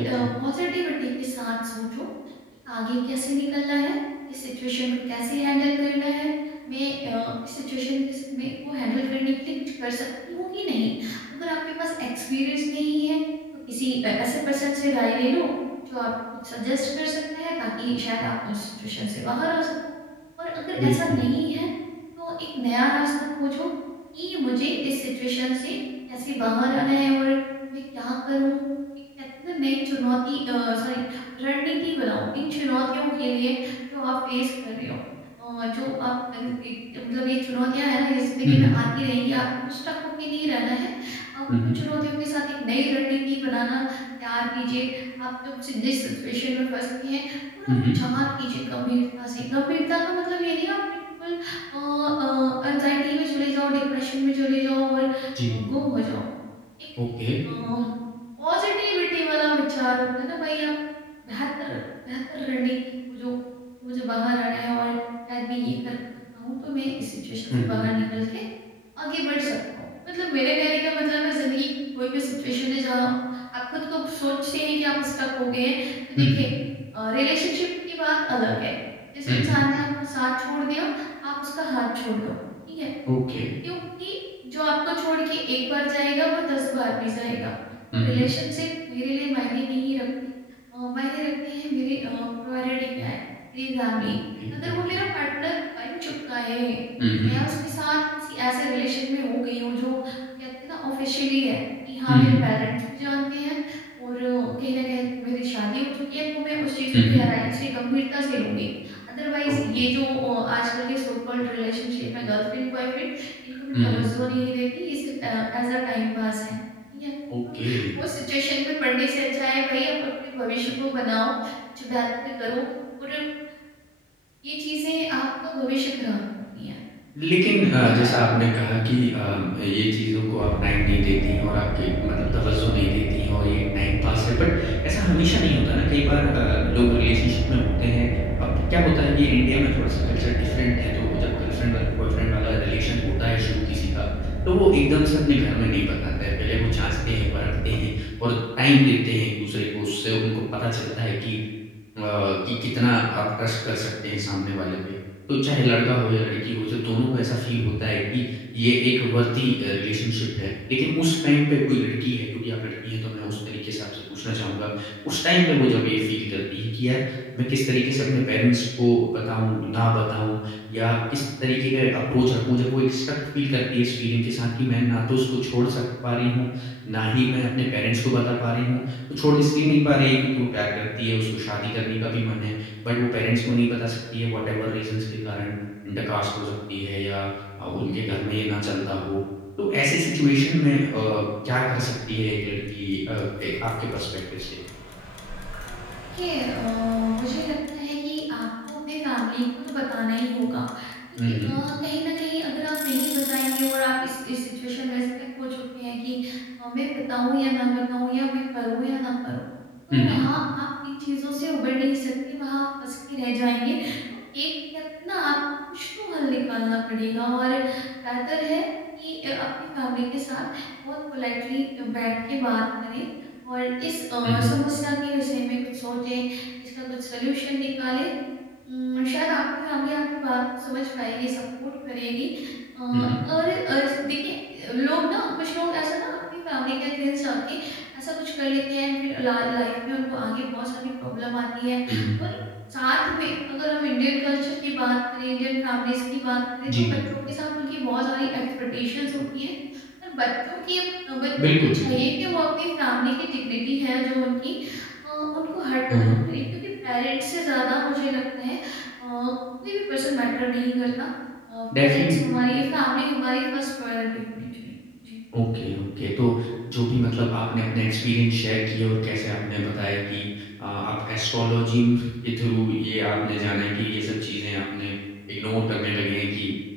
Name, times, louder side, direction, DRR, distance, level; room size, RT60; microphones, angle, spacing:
voice 1, 0.0-2.1 2.7-3.9 4.3-6.3 6.6-9.5 9.8-13.2 13.7-15.5 15.9-16.1 16.4-19.7 20.4-21.7 22.2-23.7 24.1-25.8 26.1-27.4 27.7-28.6 29.2-35.0 35.4-50.8 51.2-56.2 56.8-56.9 57.4-57.9 58.4-60.7 61.2-62.8 63.1-63.3 63.8-65.0 65.3-66.0 66.3-68.4 69.0-76.5 76.9-78.7 79.1-82.3 82.7-82.9 83.6-84.2 84.4-87.5 87.9-90.0 90.7-93.2 93.5-94.2 94.5-96.8 97.2-101.6 101.8-116.6 116.9-117.1 117.4-122.7 123.0-123.2 124.4-126.2 126.5-126.8 127.8-128.1 196.1-200.9 201.4-209.4 209.9-214.0 214.3-215.4 215.7-218.7 219.0-223.0 223.4-228.1 228.7-242.4 242.7-251.4 251.8-259.3 259.6-261.1 261.5-264.7 265.0-265.2, right 1 dB, 60° right, -8 dB, 0.8 m, -26 dB
voice 2, 20.8-21.2 38.4-38.7 41.5-41.8 47.7-48.0 55.3-55.6 57.0-57.4 67.5-67.8 76.2-76.4 79.3-79.6 83.1-83.5 87.9-88.2 94.4-95.0 97.0-97.4 102.1-102.4 106.9-107.2 109.5-109.6 113.7-114.0 117.3-117.9 127.1-144.1 144.5-151.4 151.9-155.0 155.3-185.5 185.8-187.3 187.6-189.2 189.6-194.5 201.2-201.6 209.9-210.2 224.2-224.5 232.9-233.2 241.9-242.2 246.7-247.0 251.4-251.9 255.9-256.2 261.7-262.2 265.3-275.0 275.3-276.6, equal, 15° left, -7 dB, 0.5 m, -23 dB
sound 1, 130.4-147.8, right 2 dB, 90° right, 0.3 m, -24 dB
sound 2, 192.0-197.5, equal, 55° left, 0.7 m, -40 dB
sound 3, 192.7-192.9 193.2-203.9, left 6 dB, 90° left, 0.3 m, -32 dB
3.2 x 2.0 x 2.7 m, 1.3 s
head